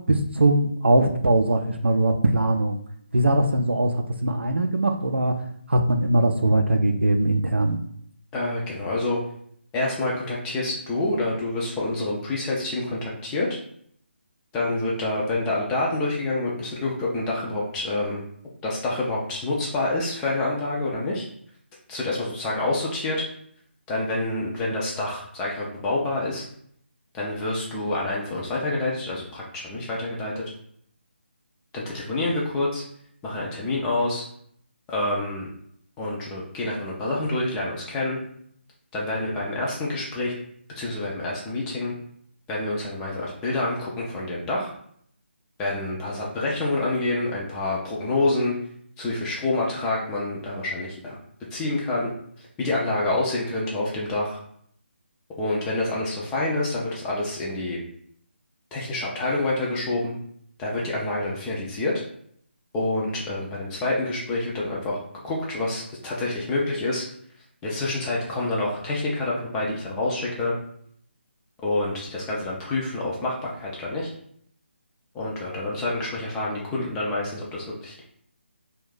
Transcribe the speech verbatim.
bis zum Aufbau, sag ich mal, oder Planung. Wie sah das denn so aus? Hat das immer einer gemacht oder hat man immer das so weitergegeben intern? Äh, genau, also erstmal kontaktierst du oder du wirst von unserem Pre-Sales-Team kontaktiert. Dann wird da, werden da alle Daten durchgegangen, wird ein bisschen geguckt, ob ein Dach überhaupt, ähm, ob das Dach überhaupt nutzbar ist für eine Anlage oder nicht. Das wird erstmal sozusagen aussortiert. Dann, wenn, wenn das Dach, sag ich mal, bebaubar ist, dann wirst du an einen von uns weitergeleitet, also praktisch an mich weitergeleitet. Dann telefonieren wir kurz, machen einen Termin aus ähm, und äh, gehen einfach noch ein paar Sachen durch, lernen uns kennen. Dann werden wir beim ersten Gespräch, beziehungsweise beim ersten Meeting, werden wir uns dann gemeinsam Bilder angucken von dem Dach, werden ein paar Berechnungen angehen, ein paar Prognosen, zu wie viel Stromertrag man da wahrscheinlich ja, beziehen kann, wie die Anlage aussehen könnte auf dem Dach. Und wenn das alles so fein ist, dann wird das alles in die technische Abteilung weitergeschoben. Da wird die Anlage dann finalisiert. Und äh, bei dem zweiten Gespräch wird dann einfach geguckt, was tatsächlich möglich ist. In der Zwischenzeit kommen dann auch Techniker da vorbei, die ich dann rausschicke und die das Ganze dann prüfen auf Machbarkeit oder nicht. Und ja, dann beim zweiten Gespräch erfahren die Kunden dann meistens, ob das wirklich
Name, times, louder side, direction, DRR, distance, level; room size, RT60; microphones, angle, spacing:
voice 1, 0.1-2.8 3.1-5.3 5.7-7.8, right 1 dB, 65° right, 5 dB, 0.4 m, -21 dB
voice 2, 8.3-9.2 9.7-13.5 14.5-18.2 18.6-21.3 21.9-23.2 23.9-26.4 27.1-30.4 31.7-32.8 33.2-34.2 34.9-35.5 36.0-38.2 38.9-40.3 40.8-41.9 42.5-44.7 45.6-48.6 49.0-51.2 51.5-52.1 52.6-54.4 55.4-57.8 58.7-60.2 60.6-62.0 62.7-65.0 65.2-67.1 67.6-70.6 71.6-74.1 75.1-77.9, left 2 dB, 10° left, -4 dB, 0.3 m, -27 dB
2.6 x 2.3 x 3.6 m, 0.65 s
figure-of-eight pair, 150°, 6 cm